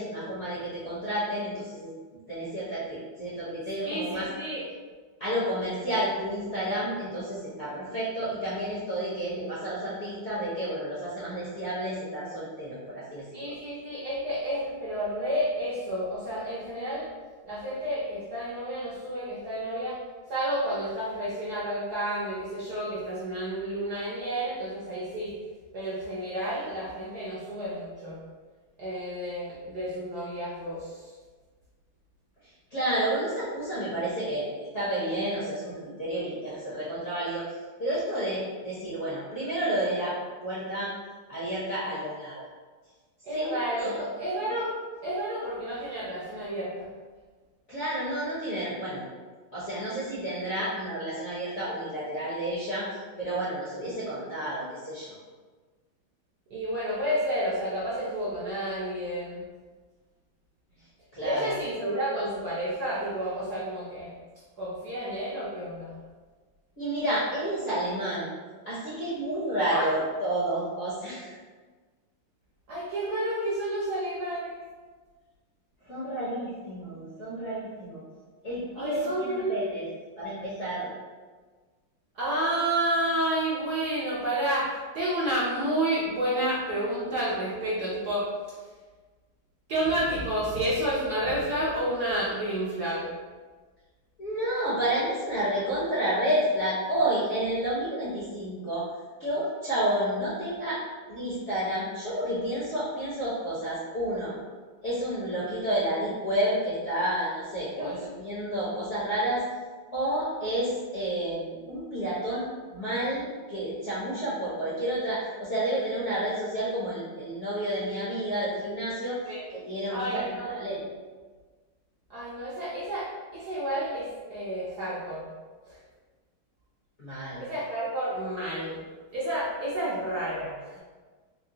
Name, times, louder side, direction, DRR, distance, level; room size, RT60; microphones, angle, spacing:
voice 1, 0.0-1.9 2.3-4.3 5.2-13.5 32.7-37.5 37.8-40.2 40.4-40.9 41.3-42.4 43.3-44.0 47.7-49.0 49.5-52.9 53.2-55.2 61.1-61.6 66.8-68.3 68.6-71.3 75.8-78.0 78.4-79.9 80.2-80.9 94.2-98.8 99.2-100.8 101.1-104.3 104.8-109.4 109.9-119.2 119.5-120.9 127.0-127.5, right 1 dB, 50° left, -10 dB, 0.9 m, -30 dB
voice 2, 3.8-4.6 13.3-17.1 17.4-20.0 20.3-25.3 25.7-28.2 28.8-31.1 43.2-44.7 45.0-46.9 53.9-54.0 56.5-59.4 61.2-64.1 64.6-66.0 69.7-69.9 72.7-74.6 78.7-79.6 82.1-88.2 89.7-93.1 107.7-107.9 119.3-119.4 119.9-120.6 122.1-125.3 125.7-125.8 127.4-128.8 129.1-130.8, right 1 dB, 65° right, -8 dB, 1.0 m, -30 dB
3.7 x 2.1 x 3.8 m, 1.4 s
omnidirectional pair, 2.4 m